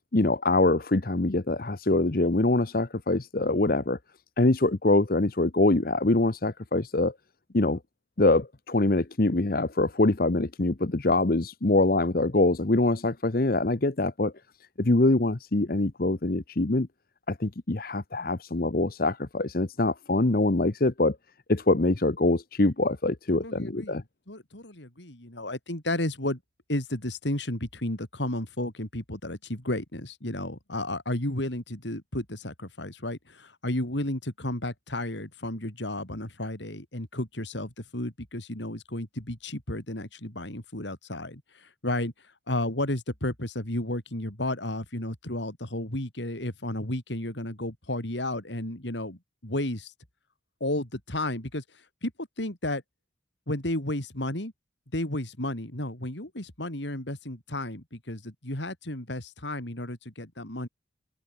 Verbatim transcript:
you know, hour of free time we get that has to go to the gym. We don't wanna sacrifice the whatever, any sort of growth or any sort of goal you have. We don't wanna sacrifice the, you know, the twenty minute commute we have for a forty-five minute commute, but the job is more aligned with our goals. Like we don't wanna sacrifice any of that. And I get that. But if you really wanna see any growth, any achievement, I think you have to have some level of sacrifice. And it's not fun. No one likes it, but it's what makes our goals achievable, I feel like too, at the Totally end of the agree. day. To- totally agree. You know, I think that is what is the distinction between the common folk and people that achieve greatness. You know, uh, are, are you willing to do put the sacrifice, right? Are you willing to come back tired from your job on a Friday and cook yourself the food because you know it's going to be cheaper than actually buying food outside, right? Uh, what is the purpose of you working your butt off, you know, throughout the whole week? i- If on a weekend you're gonna go party out and you know waste all the time because people think that when they waste money, they waste money. No, when you waste money, you're investing time because the, you had to invest time in order to get that money.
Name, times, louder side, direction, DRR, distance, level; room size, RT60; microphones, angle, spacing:
voice 1, 0.1-4.0 4.4-7.1 7.5-7.8 8.2-14.3 14.8-16.9 17.3-21.2 21.5-24.0, left 2 dB, 50° left, 1.0 m, -24 dB
voice 2, 23.3-26.4 26.7-42.1 42.5-49.9 50.6-51.6 52.0-52.1 52.4-52.8 53.5-54.5 54.9-60.7, left 1 dB, 75° left, 4.4 m, -32 dB
open air
head